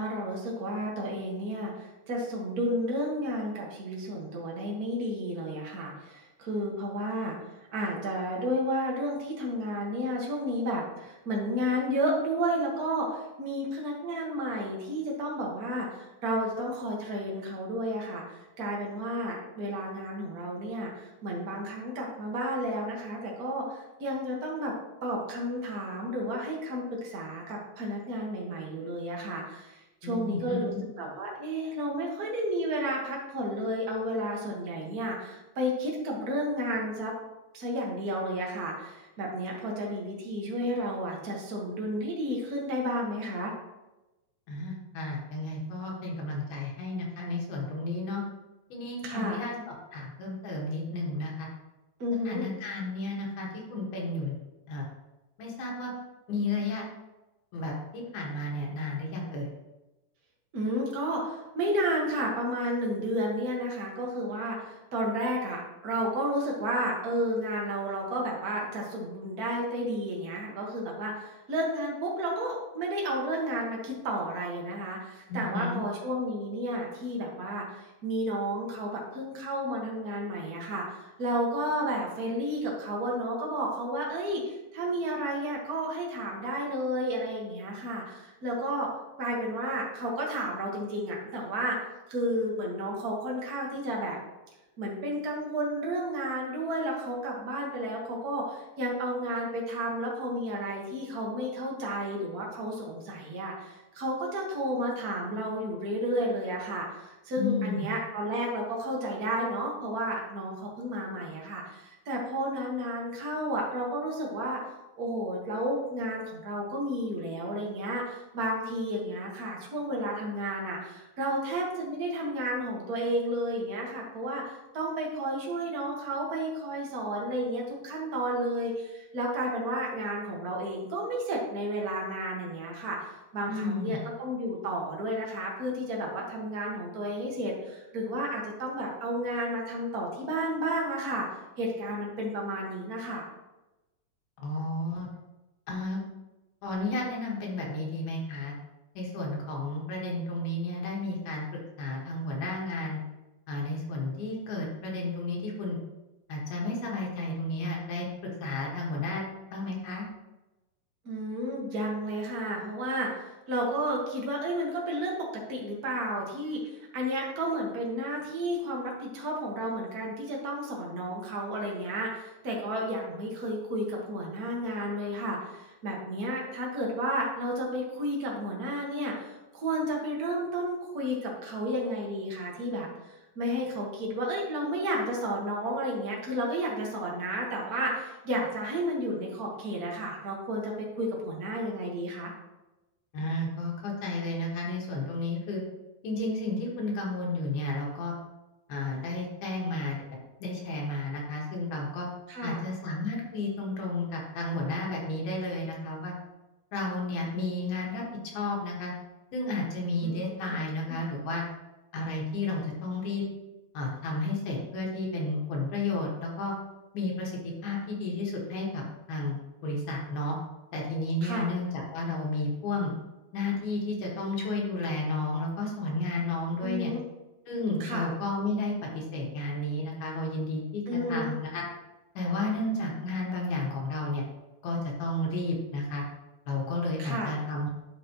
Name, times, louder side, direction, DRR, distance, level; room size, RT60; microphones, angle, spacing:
voice 1, 0.0-7.3 7.7-24.7 25.0-37.1 37.5-43.5 49.0-49.4 52.0-52.5 60.5-88.9 89.2-91.8 92.1-94.2 94.8-114.6 115.0-141.2 141.6-143.2 161.0-182.9 183.3-192.3 202.3-202.6 210.0-211.0 221.2-221.5 226.6-227.0 227.8-228.1 230.9-231.4 237.0-237.3, equal, 55° right, -2 dB, 1.0 m, -32 dB
voice 2, 30.0-30.8 44.5-48.2 48.7-51.5 52.3-54.3 54.7-54.9 55.4-55.9 56.3-56.8 57.5-59.5 75.3-75.8 107.4-107.9 133.5-134.0 144.4-145.1 145.7-146.0 146.6-148.5 149.0-151.5 151.8-153.0 153.5-155.8 156.3-158.1 158.4-160.1 193.1-195.6 196.0-198.1 198.7-200.0 200.4-202.1 202.4-206.1 206.7-208.0 208.3-208.9 209.3-211.4 211.9-213.2 213.8-216.5 216.9-218.8 219.1-219.4 219.6-220.4 220.7-222.9 223.3-226.9 227.5-231.6 232.2-234.2 234.6-236.0 236.5-237.7, left 2 dB, 80° left, -2 dB, 3.6 m, -32 dB
11.5 x 6.1 x 3.0 m, 1.0 s
omnidirectional pair, 4.3 m